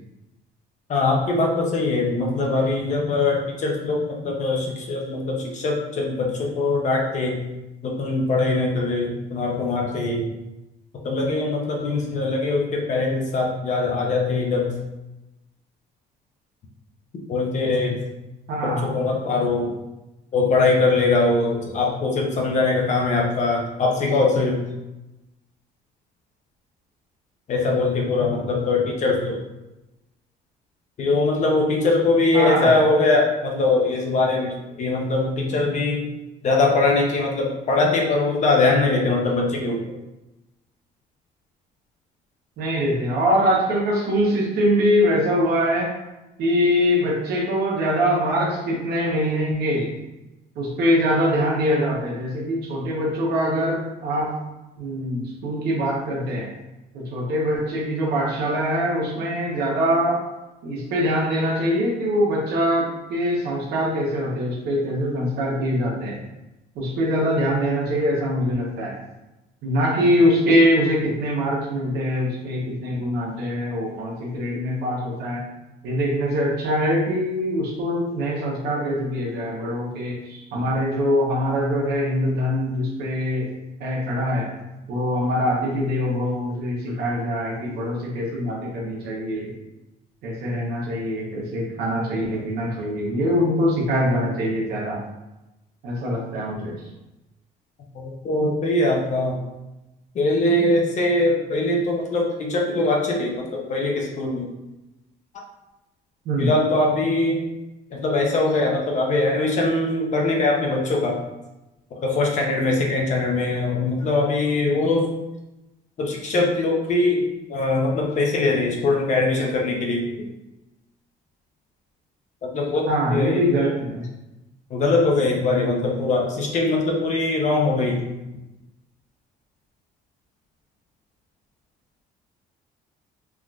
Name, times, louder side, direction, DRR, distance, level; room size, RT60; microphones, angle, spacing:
voice 1, 0.9-7.4 7.8-10.3 11.0-14.7 17.3-17.9 18.6-19.7 20.3-24.6 27.5-29.4 31.0-34.5 34.8-36.0 36.4-39.8 98.2-99.4 100.2-104.5 106.4-107.4 107.9-111.1 112.0-115.1 116.0-117.2 117.5-120.0 122.4-123.4 124.7-128.0, left 3 dB, 45° left, -1 dB, 0.6 m, -22 dB
voice 2, 2.2-2.7 18.5-19.2 28.4-28.7 32.3-32.8 42.6-45.9 46.4-49.9 50.5-54.3 54.8-56.5 56.9-60.3 60.6-66.1 66.8-68.9 69.6-75.4 75.8-83.5 83.8-84.5 84.9-89.5 90.2-95.0 95.8-96.8 106.2-106.5 122.9-124.1, equal, 70° right, -3 dB, 0.9 m, -23 dB
3.5 x 2.4 x 2.3 m, 0.98 s
cardioid pair, 110°, 17 cm